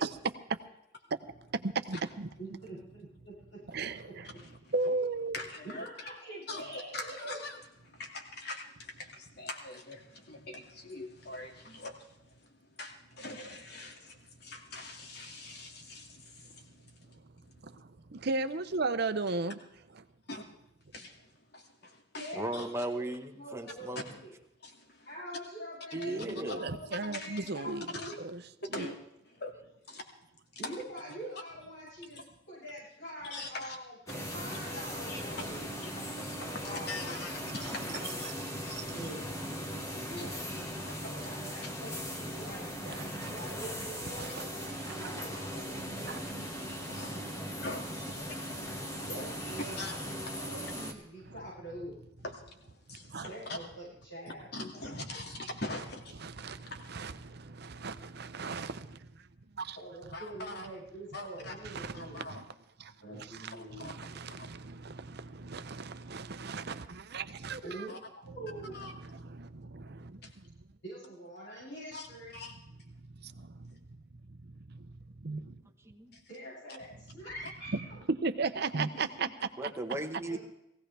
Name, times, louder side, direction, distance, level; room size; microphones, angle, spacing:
voice 1, 1.6-2.3 3.7-4.4 4.7-5.3 17.6-19.6 20.0-20.1 26.1-27.9 28.2-28.4 28.7-28.9 37.4-37.5 38.5-39.0 39.7-40.1 42.9-43.4 44.1-45.4 45.7-46.2 46.9-47.1 51.3-51.4 52.9-53.3 56.2-59.3 59.6-59.8 61.6-62.4 62.8-62.9 63.3-67.9 68.9-70.4 73.1-75.6 77.7-79.7, right 3 dB, 60° right, 0.7 m, -37 dB
voice 2, 2.4-4.1 5.6-7.4 22.1-24.3 25.0-28.2 30.6-32.2 32.5-35.7 36.6-37.3 38.7-39.3 40.1-40.3 41.0-44.7 45.2-46.5 49.1-50.1 50.5-51.9 53.2-54.5 59.7-62.2 63.0-64.3 67.6-68.7 70.8-72.3 76.3-78.0 80.3-80.4, right 1 dB, 80° left, 7.7 m, -45 dB
voice 3, 4.2-4.7 5.3-5.9 6.5-7.6 7.8-17.2 17.5-17.8 18.2-18.3 20.3-20.4 20.9-22.7 24.6-25.1 25.9-26.0 26.5-26.6 27.0-27.3 27.9-28.2 28.7-28.9 29.3-29.5 29.9-30.0 30.6-30.7 32.2-32.3 33.3-33.8 34.5-34.6 35.1-35.2 35.8-39.2 40.1-40.3 40.9-41.3 41.6-41.7 46.8-49.1 49.8-50.0 52.2-53.6 54.5-56.5 60.1-60.7 61.1-61.5 61.9-62.4 63.5-63.9 64.4-64.5 67.9-68.0 68.7-68.9 70.2-70.3 71.9-72.1 72.3-72.5 76.1-76.2 78.7-79.1, left 2 dB, 60° left, 2.3 m, -44 dB
voice 4, 22.3-24.0 25.9-26.6 75.8-76.1 79.6-80.4, right 1 dB, 15° right, 1.2 m, -36 dB
sound 1, 34.1-50.9, equal, 15° left, 1.5 m, -39 dB
19.5 x 16.5 x 3.4 m
head